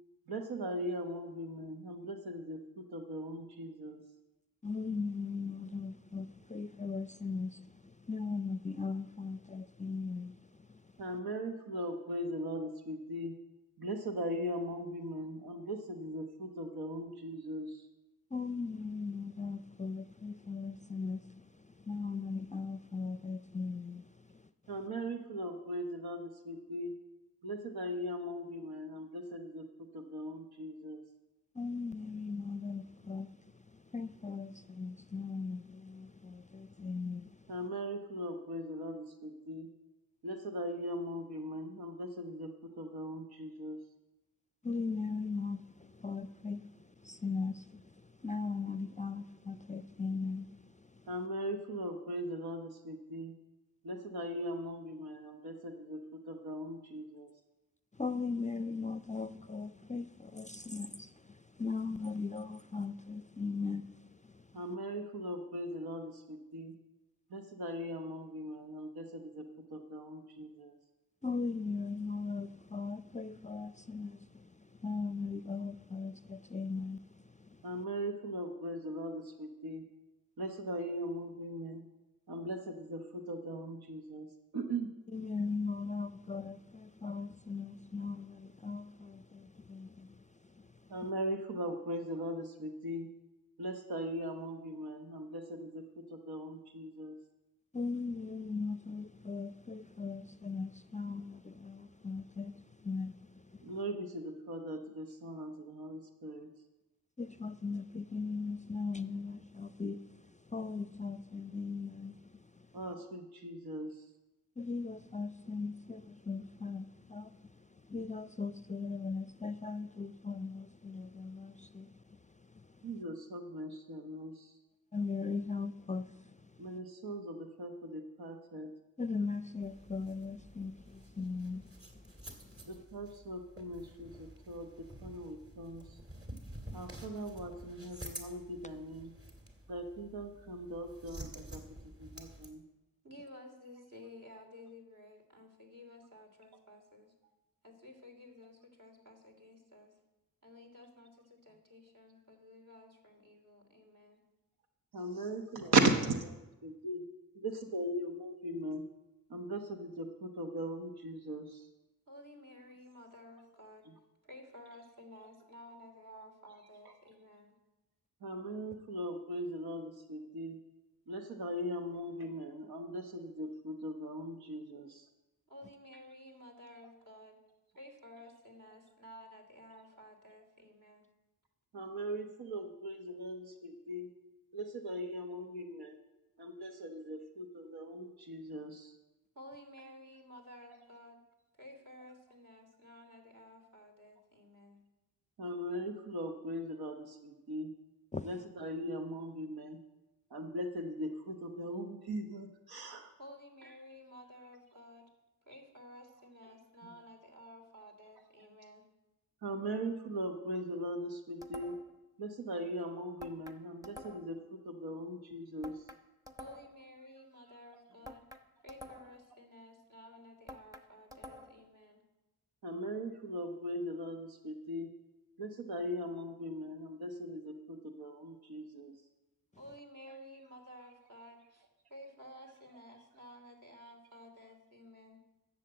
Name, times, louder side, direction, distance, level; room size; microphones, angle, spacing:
voice 1, 0.3-4.0 11.0-13.3 13.8-17.9 24.7-26.9 27.4-31.0 37.5-39.7 40.2-43.8 51.1-53.3 53.8-57.3 64.5-66.8 67.3-70.7 77.6-79.8 80.4-81.8 82.3-84.3 84.5-84.9 90.9-93.1 93.6-97.2 103.6-106.5 112.7-114.1 122.8-124.6 126.6-128.7 132.6-136.0 136.7-139.1 139.7-141.6 142.0-142.6 154.9-157.1 157.3-158.8 159.3-161.7 163.9-164.0 166.8-166.9 168.2-170.6 171.1-175.1 179.7-179.8 181.7-184.1 184.5-186.0 186.4-188.9 195.4-197.7 198.2-199.8 200.3-203.1 209.4-211.7 212.2-215.9 222.6-224.9 225.4-229.0, right 1 dB, 85° right, 1.0 m, -39 dB
voice 2, 4.6-10.8 18.3-24.4 31.5-37.5 44.6-51.1 57.9-64.6 71.2-77.6 85.1-90.2 90.4-91.0 97.7-103.6 107.2-112.7 114.6-122.9 124.9-126.5 129.0-132.7 136.7-136.8 198.1-198.3, left 4 dB, 20° left, 0.5 m, -39 dB
sound 1, 129.6-142.5, right 1 dB, 35° right, 2.6 m, -50 dB
voice 3, 143.0-147.1 147.6-150.0 150.4-154.2 162.1-163.9 164.3-167.5 175.5-177.4 177.7-181.1 189.3-191.2 191.6-194.8 203.2-205.0 205.4-208.8 216.4-218.3 218.6-222.0 229.6-235.2, left 1 dB, 55° right, 3.2 m, -54 dB
sound 2, 211.4-212.0 213.2-214.4 215.6-216.8 218.0-219.3 220.5-221.7, left 1 dB, 10° right, 1.0 m, -50 dB
11.5 x 7.5 x 7.8 m
cardioid pair, 55°, 37 cm